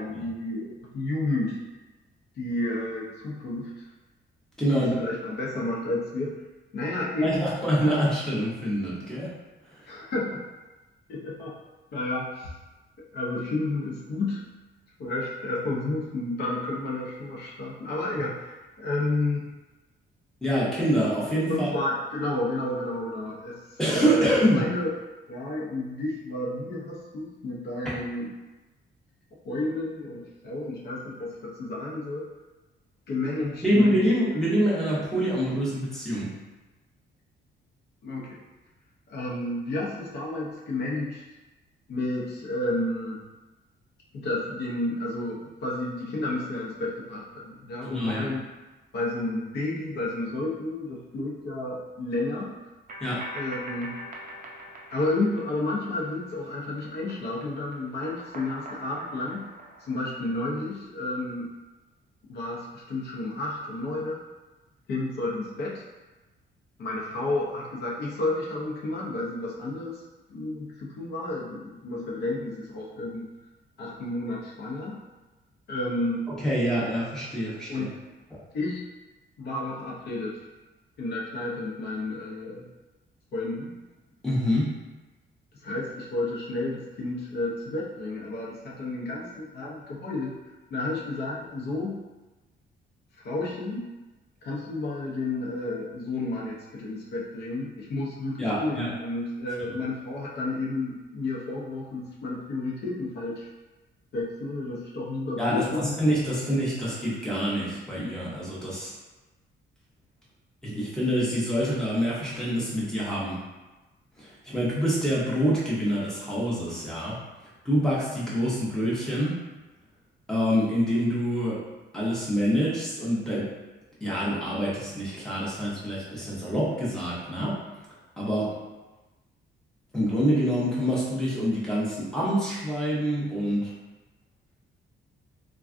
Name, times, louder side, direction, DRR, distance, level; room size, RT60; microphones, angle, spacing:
voice 1, 0.0-1.6 2.4-3.9 4.7-6.4 6.7-7.5 9.9-10.4 11.1-11.6 11.9-12.5 13.0-14.4 15.0-19.5 21.5-24.3 24.5-24.9 25.3-28.3 29.4-32.3 33.1-34.0 38.0-38.4 39.1-41.2 41.9-43.2 44.1-48.4 48.9-52.5 53.3-54.0 54.9-59.5 59.8-61.5 62.3-64.2 64.9-65.8 66.8-70.0 70.3-73.3 73.8-75.0 75.7-76.3 77.7-77.9 78.5-78.8 79.4-80.5 81.0-82.7 83.3-83.7 85.6-90.4 90.7-92.0 93.2-93.9 94.4-103.5 104.1-106.0 106.4-106.5, left 2 dB, 55° left, -3 dB, 0.6 m, -31 dB
voice 2, 4.6-5.0 7.2-9.3 9.7-9.9 20.4-21.7 23.8-24.7 33.6-36.3 47.8-48.3 53.0-53.2 76.4-77.9 84.2-84.7 98.4-98.9 105.4-108.9 110.6-113.4 114.2-117.2 117.6-119.3 120.3-121.6 121.9-123.5 124.0-127.5 128.2-128.5 129.9-133.7, equal, 5° left, -7 dB, 0.6 m, -26 dB
sound 1, 52.9-56.3 56.6-60.6, equal, 45° right, 0.4 m, -42 dB
3.5 x 2.3 x 2.4 m, 1.1 s
cardioid pair, 170°, 20 cm